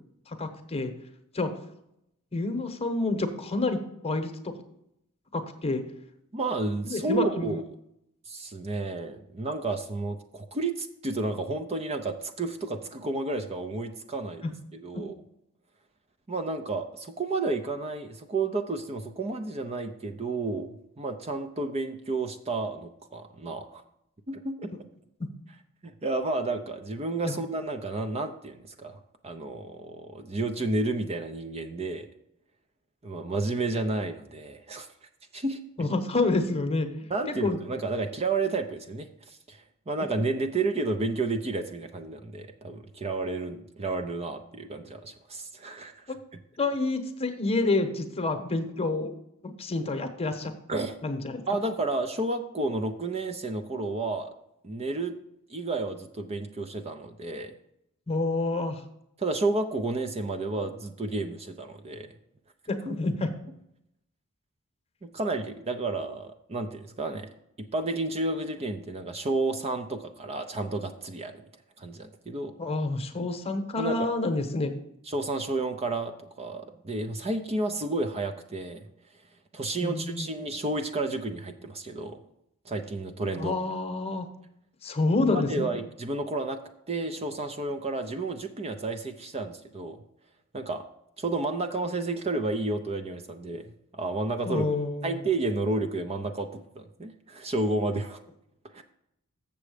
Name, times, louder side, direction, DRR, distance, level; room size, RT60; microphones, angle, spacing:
voice 1, 0.3-0.9 1.3-1.5 2.3-3.8 4.0-4.5 5.3-5.8 6.9-7.6 14.4-14.5 25.2-25.3 27.2-27.4 35.8-36.9 37.4-37.6 46.1-46.2 46.6-49.1 49.4-50.5 51.0-51.4 58.1-58.8 62.7-63.3 72.6-74.7 79.8-80.3 83.3-84.3 84.8-85.7 94.4-95.2, left 2 dB, 25° left, 7 dB, 1.0 m, -28 dB
voice 2, 6.3-7.6 8.3-14.4 14.7-15.2 16.3-23.8 24.3-24.7 25.8-32.1 33.0-34.9 35.3-35.6 37.1-46.4 50.7-51.0 51.5-54.3 54.6-55.2 55.5-57.5 59.2-62.1 62.9-63.0 65.0-67.3 67.6-71.4 71.8-72.5 73.8-74.1 75.1-78.9 79.5-82.2 82.7-83.6 85.3-86.6 86.9-90.0 90.5-90.8 91.2-94.6 95.0-98.2 98.7-98.8, right 2 dB, 30° right, 7 dB, 0.6 m, -31 dB
7.3 x 7.0 x 5.0 m, 0.79 s
head